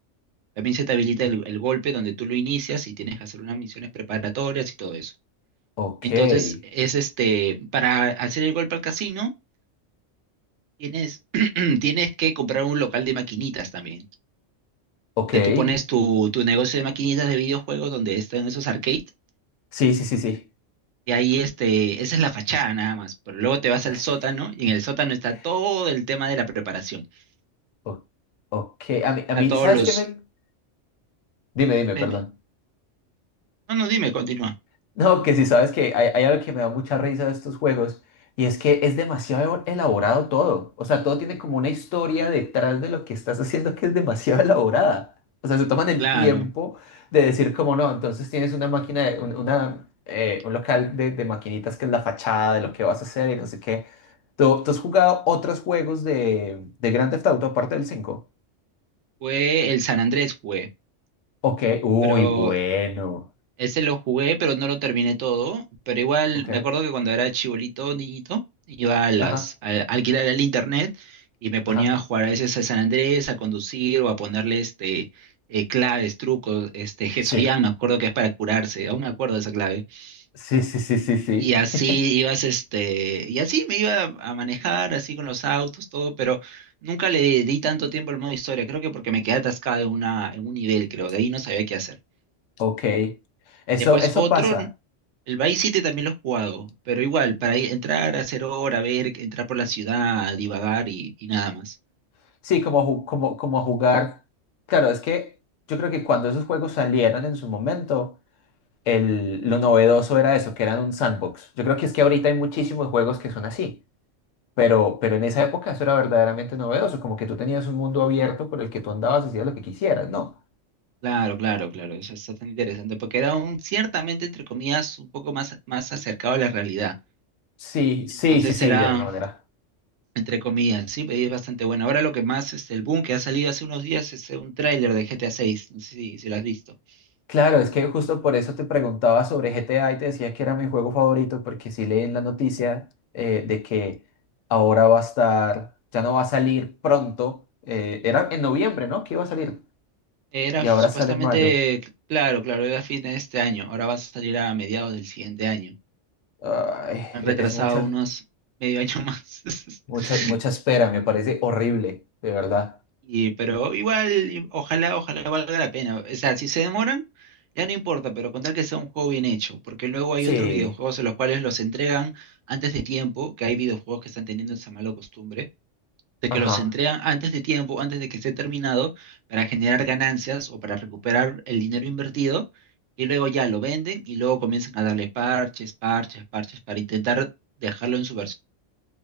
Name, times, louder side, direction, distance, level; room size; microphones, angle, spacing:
voice 1, 0.6-5.1 6.0-9.3 10.8-14.0 15.3-19.0 21.1-27.0 29.3-30.0 32.0-32.2 33.7-34.5 46.0-46.4 59.2-60.7 62.0-62.6 63.6-68.4 68.7-80.2 81.4-92.0 93.8-94.7 95.3-101.7 121.0-126.9 128.3-129.1 130.2-136.6 150.3-151.8 152.1-155.7 157.1-158.2 158.6-160.3 163.1-167.0 167.6-175.5 176.3-182.4 183.0-187.3 187.6-188.3, right 7 dB, 75° right, 0.9 m, -25 dB
voice 2, 5.8-6.6 15.2-15.8 19.7-20.4 27.9-28.0 28.5-30.1 31.6-32.3 35.0-38.0 38.4-45.1 45.4-53.9 54.4-58.2 61.4-63.3 66.5-66.6 69.2-69.4 71.7-71.9 77.3-77.5 80.4-82.0 92.6-93.2 93.7-94.6 102.4-104.2 104.7-105.3 105.7-108.1 108.9-113.8 114.6-120.3 127.6-129.3 137.3-142.8 143.1-144.0 144.5-145.7 145.9-147.4 147.7-149.6 150.6-151.5 156.4-157.9 159.9-162.7 170.2-170.7 176.3-176.6, left 5 dB, 90° left, 0.9 m, -22 dB
2.4 x 2.2 x 2.3 m
omnidirectional pair, 1.3 m